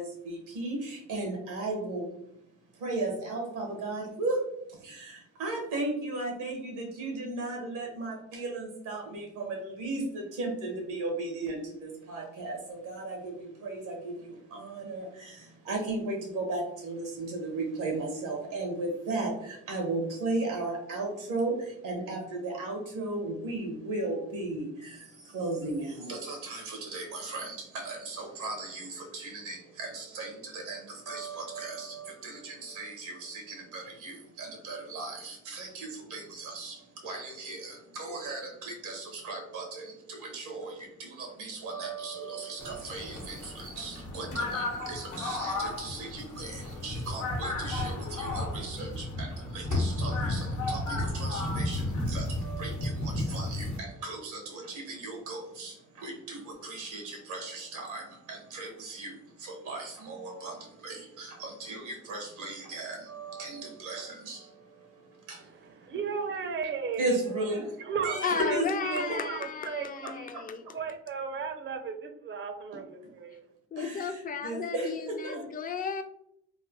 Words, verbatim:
S V P, and I will pray us out, Father God. Woo. I thank you, I thank you that you did not let my feelings stop me from at least attempting to be obedient to this podcast. So God, I give you praise, I give you honor. I can't wait to go back to listen to the replay myself. And with that, I will play our outro, and after the outro, we will be closing out. That's our time for today, my friend. And I am so proud of you for tuning in and staying to the end of this podcast. Your diligence says you're seeking a better you and a better life. Thank you for being with us. While you're here, go ahead and click that subscribe button to ensure you do not miss one episode of his Cafe of Influence. Gwendolyn is excited to see you in. She can't wait to share with you her research and the latest stories on the topic of transformation that will bring you much value and closer to achieving your goals. We do appreciate your precious time and pray with you for life more abundantly. Until you press play again, kingdom blessings. Yay! This room. All right. I love it. This is an awesome room. We're so proud of you, Miss Gwen.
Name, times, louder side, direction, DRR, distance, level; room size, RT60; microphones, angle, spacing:
voice 1, 0.0-2.1 2.8-4.4 4.7-65.7 67.0-69.2 70.0-70.7 73.8-75.5, right 2 dB, 90° right, 1 dB, 1.0 m, -36 dB
sound 1, 42.6-53.8, left 2 dB, 70° left, 0.9 m, -33 dB
voice 2, 65.8-67.0 67.8-68.6 68.8-70.3 70.7-73.4, right 6 dB, 40° right, 7 dB, 0.5 m, -35 dB
voice 3, 68.2-70.7 73.7-76.0, left 6 dB, 30° left, 8 dB, 0.3 m, -34 dB
3.2 x 2.1 x 2.8 m, 0.75 s
cardioid pair, 90°, 30 cm